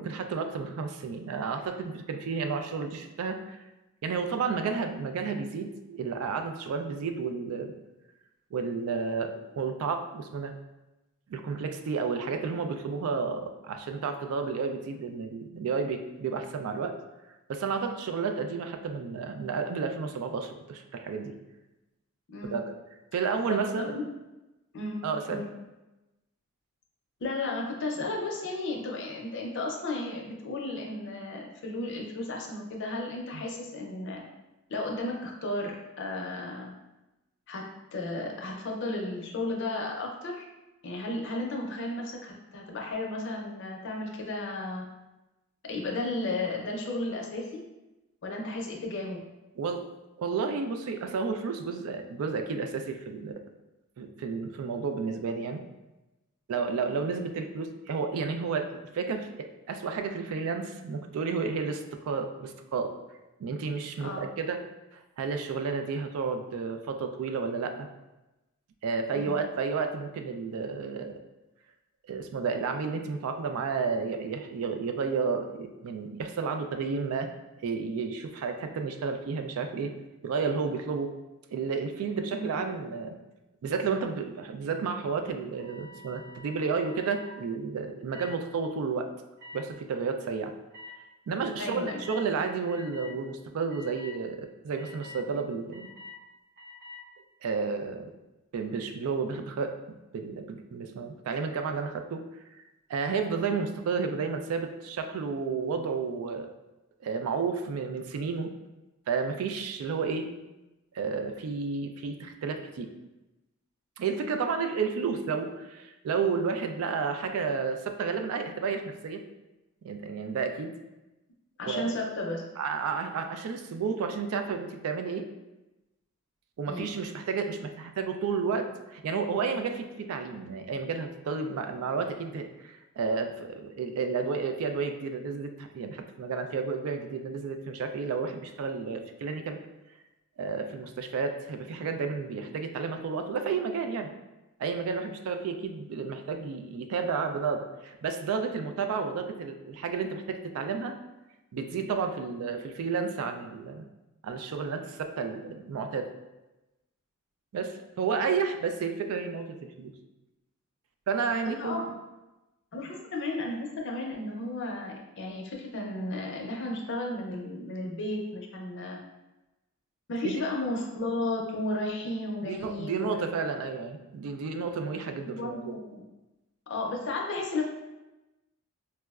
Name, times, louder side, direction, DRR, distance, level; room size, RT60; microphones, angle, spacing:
voice 1, 0.0-3.6 4.0-7.7 8.5-10.5 11.3-17.0 17.5-21.4 22.4-22.6 23.1-23.9 25.0-25.4 33.3-33.4 49.6-49.9 50.2-53.4 54.0-55.6 56.5-62.9 63.4-64.6 64.9-67.9 68.8-71.1 72.1-77.3 77.6-79.9 80.2-81.1 81.5-83.1 83.6-89.1 89.5-90.5 91.3-95.9 97.4-98.1 98.5-102.2 102.9-106.5 107.0-108.5 109.1-110.3 110.9-112.9 114.0-119.2 119.8-120.7 121.7-122.1 122.6-125.3 126.6-139.6 140.4-144.1 144.6-151.0 151.5-153.8 154.2-156.1 157.5-159.9 161.1-161.8 170.2-170.4 172.4-175.8, right 5 dB, 70° right, 6 dB, 0.3 m, -31 dB
voice 2, 23.5-24.0 24.7-25.0 25.3-25.5 27.2-34.2 34.7-36.7 37.5-37.6 37.9-40.5 40.8-44.8 45.6-47.6 48.2-49.2 57.1-57.2 64.0-64.3 69.1-69.4 82.3-82.5 91.6-92.0 121.6-122.4 126.7-126.9 161.5-161.8 162.7-169.0 170.1-173.2 174.5-174.6 175.2-176.0 176.7-177.6, left 2 dB, 55° left, 0 dB, 0.5 m, -34 dB
sound 1, 85.5-87.3 88.1-88.3 89.4-89.6 90.7-90.9 92.0-92.2 92.7-93.1 93.7-94.1 94.7-95.2 95.7-96.1 96.6-97.0, left 2 dB, 50° right, 0.7 m, -47 dB
4.4 x 2.0 x 2.3 m, 1.0 s
head